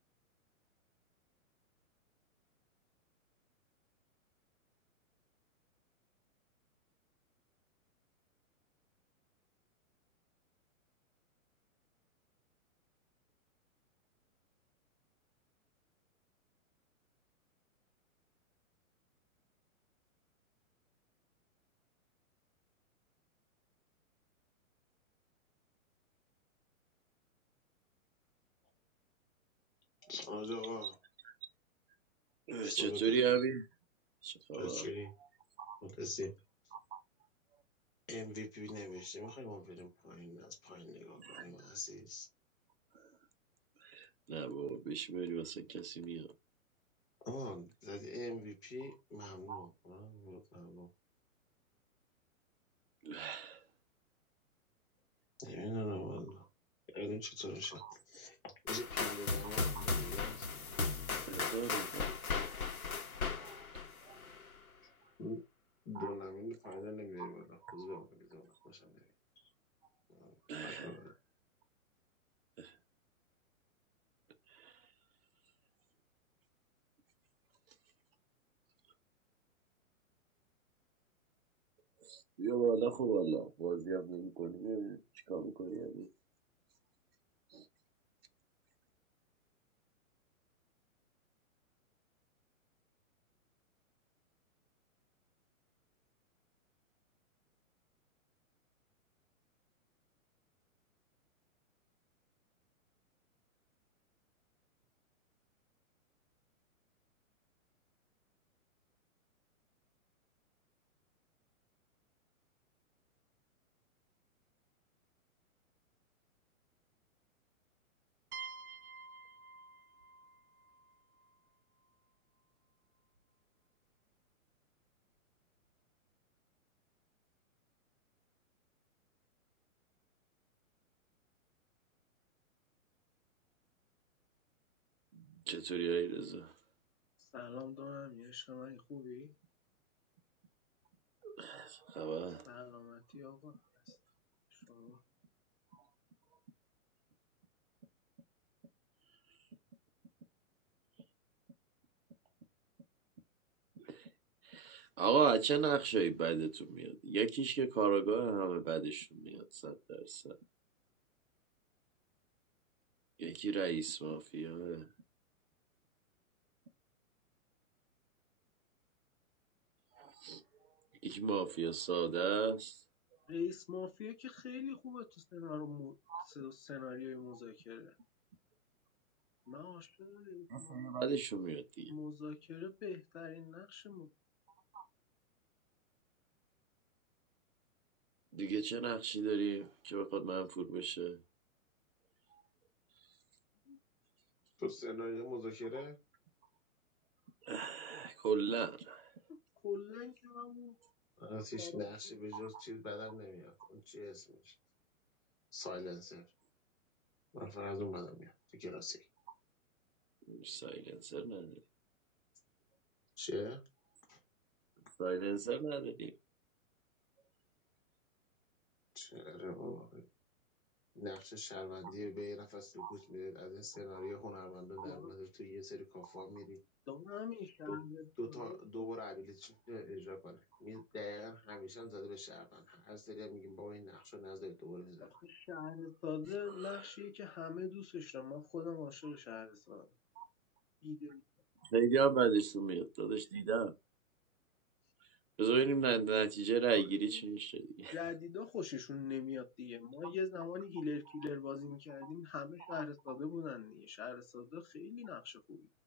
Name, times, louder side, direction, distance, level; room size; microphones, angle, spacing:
voice 1, 30.1-30.9 32.6-33.2 34.5-35.1 35.8-36.3 38.1-42.3 47.2-50.9 55.4-56.5 56.9-60.5 65.2-65.4 65.9-69.1 70.2-70.3 70.6-71.1 194.6-196.0 201.2-204.5 205.5-206.2 207.3-209.1 213.2-213.6 214.1-214.2 218.9-220.0 220.9-226.6 227.7-227.8 228.2-235.1, left 1 dB, 10° left, 0.5 m, -45 dB
voice 2, 32.5-33.7 34.2-34.9 35.7-35.8 36.9-37.0 41.2-41.8 43.8-46.3 49.5-49.7 53.0-53.6 59.8-59.9 61.2-62.1 63.4-63.6 64.1-64.2 66.0-66.1 67.2-67.3 67.7-68.0 70.5-70.9 72.6-72.7 74.5-74.7 82.1-85.0 85.3-86.1 87.5-87.6 135.1-136.5 141.2-142.5 153.8-154.1 154.4-160.4 163.2-164.9 170.0-170.4 171.0-172.8 176.1-176.2 180.5-182.0 184.7-184.8 188.3-191.2 197.4-199.1 210.3-211.6 215.0-216.1 222.8-222.9 223.9-224.1 224.8-224.9 236.6-236.8 240.2-240.3 241.7-243.7 245.4-247.9 252.0-252.1 252.7-252.8, right 6 dB, 45° right, 0.6 m, -35 dB
sound 1, 58.7-64.5, left 4 dB, 90° left, 0.8 m, -37 dB
sound 2, 118.3-121.9, right 5 dB, 85° right, 0.6 m, -51 dB
voice 3, 137.2-139.3 142.5-143.5 143.9-144.0 144.5-145.0 173.3-175.9 176.3-177.9 179.5-180.8 181.9-184.1 193.7-193.8 199.3-199.4 199.6-200.7 201.5-201.9 223.7-223.8 224.8-225.1 226.9-228.9 235.2-239.9 240.8-241.2 246.9-247.2 247.9-255.7, left 6 dB, 55° left, 0.7 m, -44 dB
3.4 x 2.3 x 3.4 m
figure-of-eight pair, 120°, 42 cm